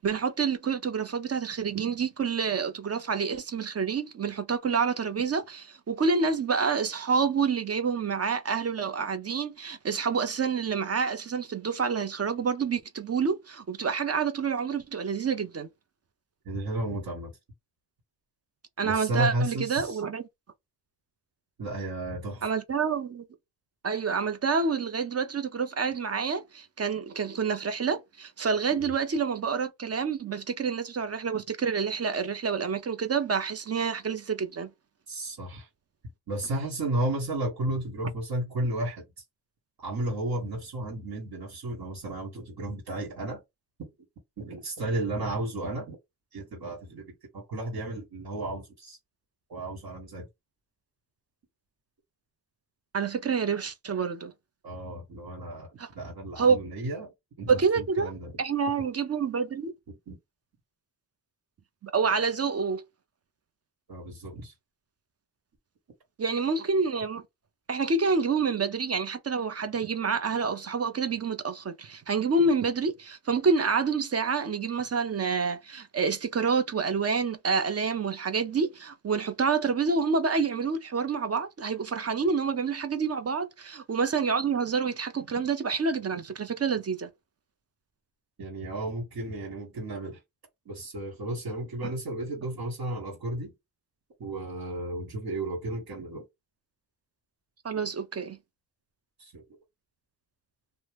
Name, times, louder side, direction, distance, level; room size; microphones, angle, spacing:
voice 1, 0.0-15.7 18.8-20.2 22.4-23.2 23.8-34.7 52.9-54.3 55.8-55.9 56.4-56.6 57.5-58.1 58.4-59.7 61.8-62.8 66.2-67.2 67.7-87.1 91.8-91.9 97.6-98.4, right 5 dB, 40° right, 0.6 m, -28 dB
voice 2, 16.4-17.4 18.8-20.0 21.6-22.5 28.7-28.9 35.1-35.7 36.3-39.1 39.8-43.4 43.8-43.9 44.4-46.0 46.3-49.0 49.5-50.3 54.6-55.7 55.9-58.3 60.1-60.2 63.9-64.5 88.4-90.2 90.6-93.5 94.2-96.2 99.2-99.4, right 1 dB, 65° right, 1.3 m, -33 dB
2.7 x 2.0 x 3.3 m
cardioid pair, 75°, 40 cm